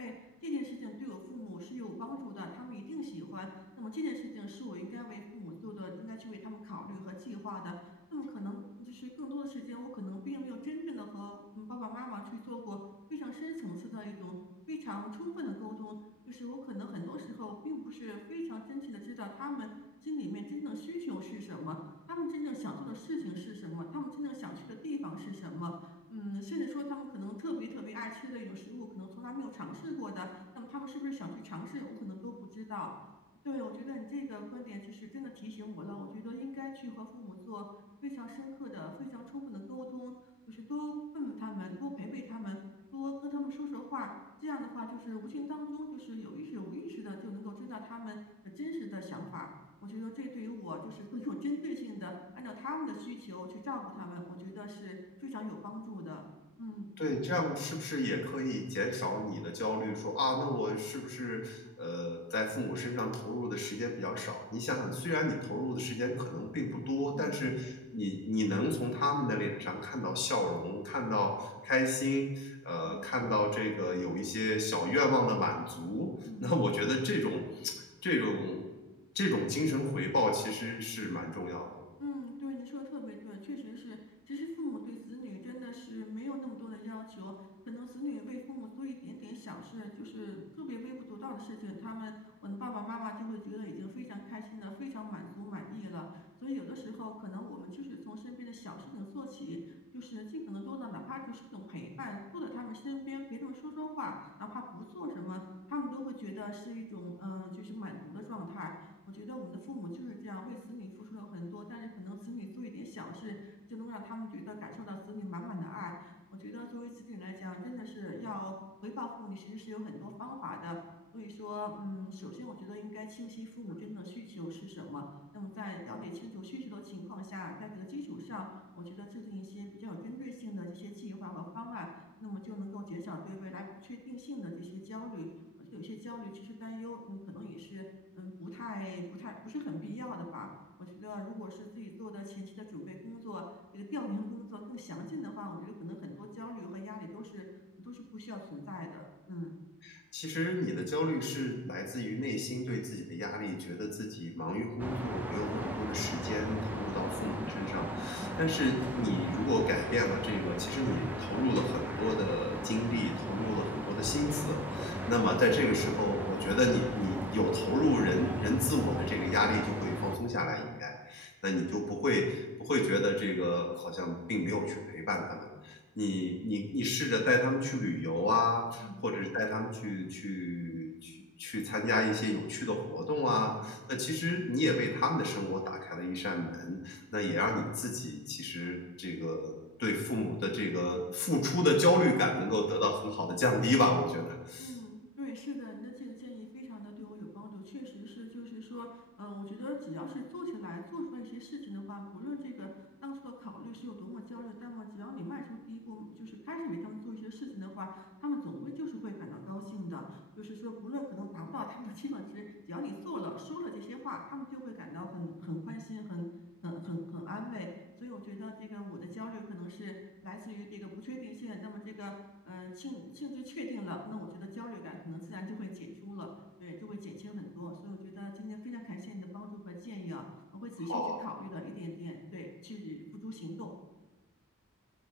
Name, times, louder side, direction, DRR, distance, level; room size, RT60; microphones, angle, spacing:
voice 1, 0.0-12.8 13.1-14.4 14.7-16.0 16.3-19.7 20.0-21.8 22.1-32.9 33.4-37.7 38.0-40.1 40.5-42.6 42.9-44.1 44.4-48.2 48.4-49.5 49.8-56.2 56.6-56.9 67.1-67.4 72.8-73.1 76.2-76.6 82.0-84.0 84.3-105.4 105.7-118.6 118.8-120.8 121.1-125.0 125.3-135.3 135.6-137.9 138.2-140.5 140.8-143.5 143.7-147.5 147.8-149.5 178.8-179.0 183.5-183.6 192.4-192.6 194.6-216.3 216.6-217.7 218.0-220.0 220.2-222.1 222.4-226.3 226.6-230.2 230.5-233.8, left 1 dB, 70° left, 2 dB, 1.1 m, -42 dB
voice 2, 57.0-76.1 76.4-78.6 79.1-81.8 149.9-194.7 230.9-231.2, left 1 dB, 50° left, 1 dB, 1.1 m, -32 dB
sound 1, 154.8-170.2, equal, 10° right, 0.5 m, -37 dB
14.0 x 7.1 x 3.3 m, 1.1 s
head